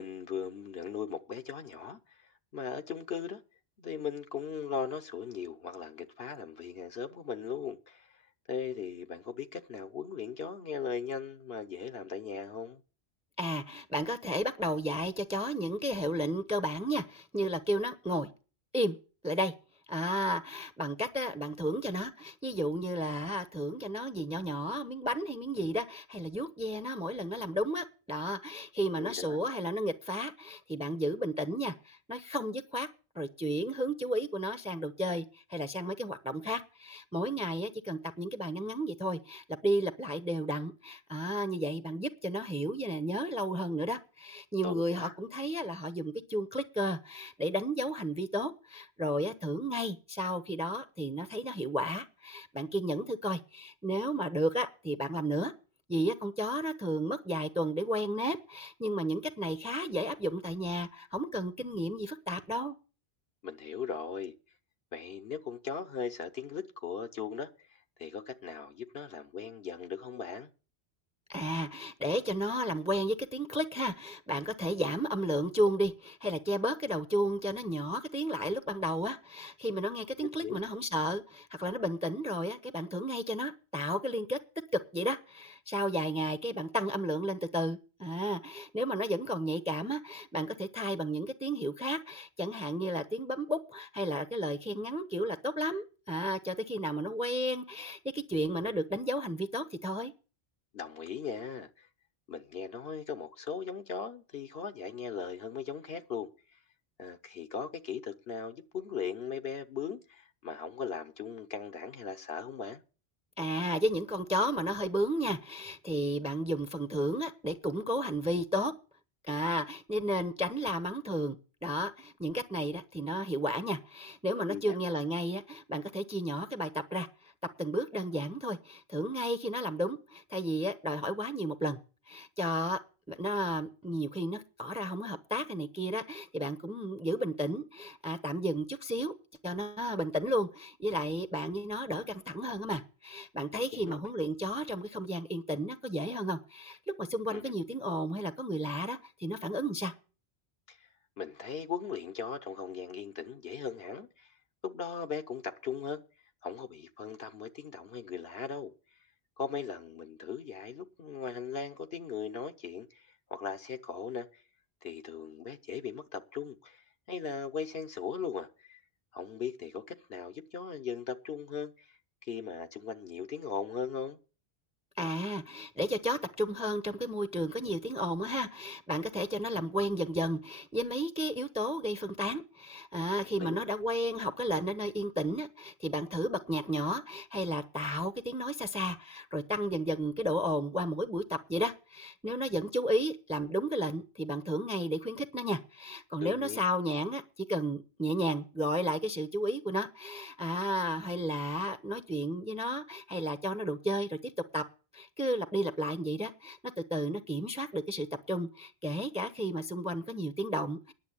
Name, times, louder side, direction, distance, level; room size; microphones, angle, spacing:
voice 1, 0.0-3.4 3.8-8.2 8.5-12.8 29.0-29.4 44.6-45.1 63.4-64.3 64.9-70.5 80.2-80.6 100.7-101.9 102.3-106.3 107.0-112.8 124.5-124.8 143.7-144.1 147.3-147.5 150.7-150.9 151.2-154.3 154.6-156.0 156.4-158.7 159.4-164.4 164.8-168.8 169.1-174.2 183.2-183.6 196.2-196.6, left 7 dB, 70° left, 1.1 m, -39 dB
voice 2, 13.4-18.3 18.7-18.9 19.2-19.5 19.9-32.9 33.1-55.5 55.9-62.7 71.3-84.4 84.9-100.1 113.4-118.7 119.2-121.4 121.6-127.1 127.6-131.8 132.1-132.8 133.1-139.1 139.4-149.9 175.0-204.2 204.5-204.6 204.9-206.6 206.9-210.9, equal, 5° right, 0.7 m, -33 dB
10.5 x 7.1 x 8.6 m
omnidirectional pair, 1.1 m